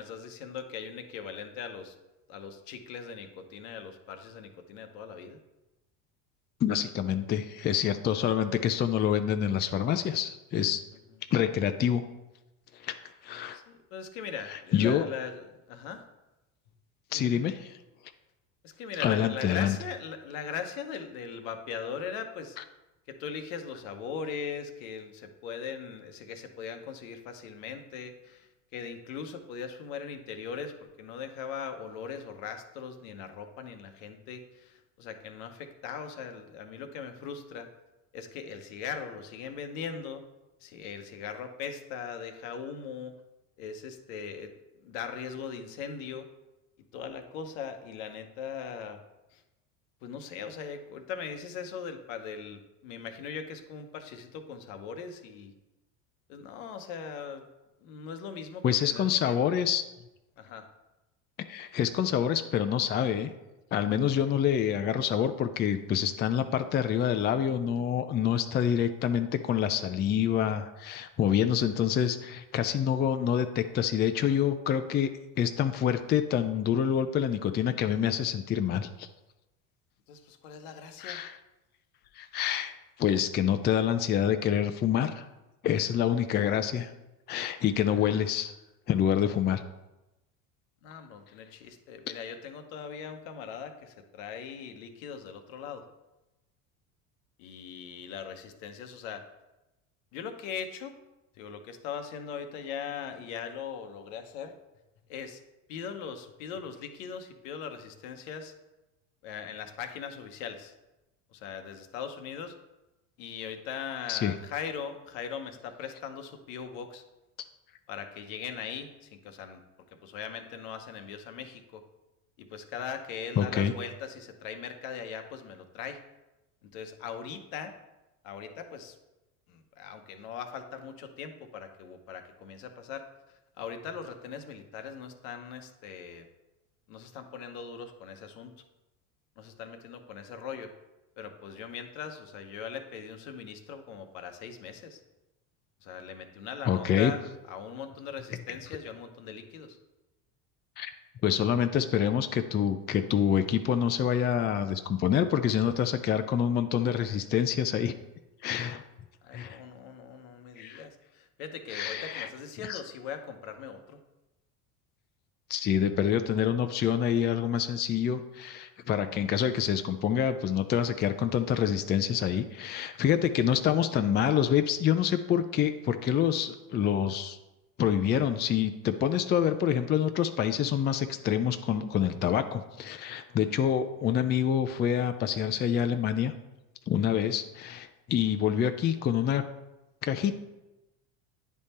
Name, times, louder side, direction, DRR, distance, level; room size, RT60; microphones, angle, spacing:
voice 1, 0.0-1.9 2.3-5.4 13.5-16.0 17.1-17.5 18.6-22.6 23.1-37.7 38.1-40.2 40.6-43.2 43.6-44.5 44.8-46.3 46.9-49.0 49.3-49.4 50.0-55.5 56.3-57.5 57.8-59.4 60.4-60.7 80.1-81.2 88.0-88.1 90.8-95.8 97.4-99.2 100.1-101.0 101.3-104.6 105.1-105.4 105.7-108.5 109.2-110.7 111.3-112.6 113.2-117.0 117.9-119.6 120.0-121.8 122.4-126.0 126.6-127.7 128.2-129.0 129.5-133.1 133.6-136.3 136.9-138.5 139.4-140.7 141.2-145.0 145.8-147.2 147.5-149.8 159.2-164.0, left 7 dB, 75° left, 7 dB, 1.0 m, -40 dB
voice 2, 6.6-10.8 11.3-12.0 12.8-13.0 13.2-13.6 14.5-15.1 17.1-17.7 19.0-19.8 58.6-59.8 61.5-63.3 63.7-75.1 75.4-79.1 81.0-81.4 82.2-82.7 83.0-85.3 85.6-86.9 87.3-88.5 88.9-89.6 114.1-114.3 123.4-123.7 146.7-147.1 150.8-150.9 151.2-157.9 158.4-158.8 159.3-159.6 160.6-160.8 161.7-162.3 162.6-162.8 165.5-177.4 177.8-186.3 186.9-189.4 190.1-190.3, left 9 dB, 25° left, 8 dB, 0.4 m, -27 dB
9.4 x 3.5 x 4.2 m, 1.0 s
hypercardioid pair, 90°, 39 cm